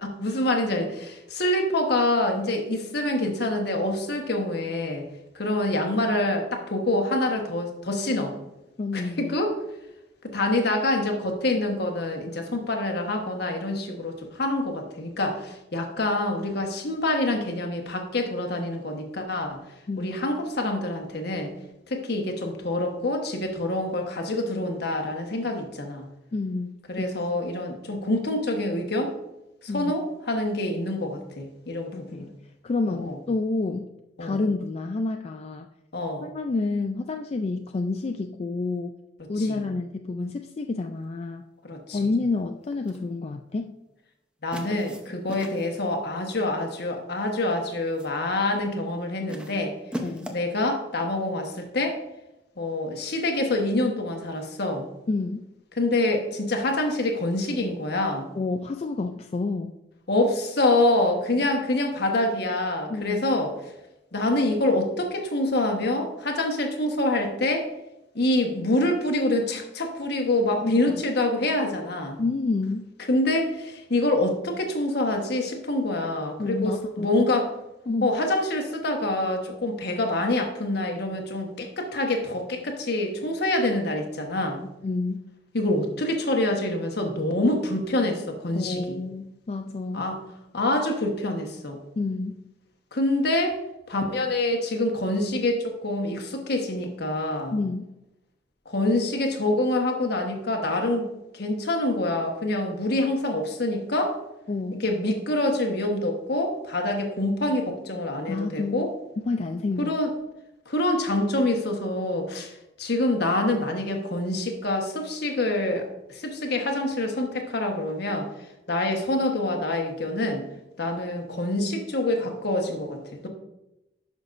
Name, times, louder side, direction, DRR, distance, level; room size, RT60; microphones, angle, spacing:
voice 1, 0.0-5.0 5.3-8.3 8.9-9.5 10.2-19.6 20.0-21.5 21.9-26.1 26.9-29.1 29.6-32.3 32.9-33.2 34.2-34.4 35.9-36.3 39.4-39.6 41.6-42.0 44.4-49.7 50.3-52.0 52.6-54.8 55.8-58.3 60.1-63.5 64.1-67.7 68.1-72.2 73.1-77.5 78.0-84.6 85.5-89.0 89.9-90.2 90.5-91.8 92.9-93.6 93.9-97.5 98.7-101.1 101.3-104.2 104.7-108.9 109.8-110.1 110.7-112.5 112.8-115.8 116.1-118.3 118.7-120.4 120.8-123.3, left 1 dB, 65° left, 3 dB, 1.3 m, -26 dB
voice 2, 8.8-9.4 19.9-20.2 26.3-26.7 27.0-27.1 29.7-30.1 31.9-32.3 32.6-33.9 34.2-35.7 36.2-38.9 39.3-41.4 41.9-43.7 50.0-50.3 55.1-55.5 58.4-59.7 62.9-63.2 70.6-70.9 72.2-72.9 76.4-77.1 77.9-78.1 84.8-85.3 88.5-90.1 92.0-92.4 97.5-97.9 104.5-104.8 108.3-108.9 109.2-110.0, left 3 dB, 35° left, 5 dB, 0.4 m, -29 dB
Tupperware with cereal handling open lid, 42.7-43.1 44.5-45.9 46.9-47.2 47.6-48.2 49.3-50.6, equal, 5° right, 0.8 m, -39 dB
11.0 x 6.1 x 2.6 m, 0.91 s
head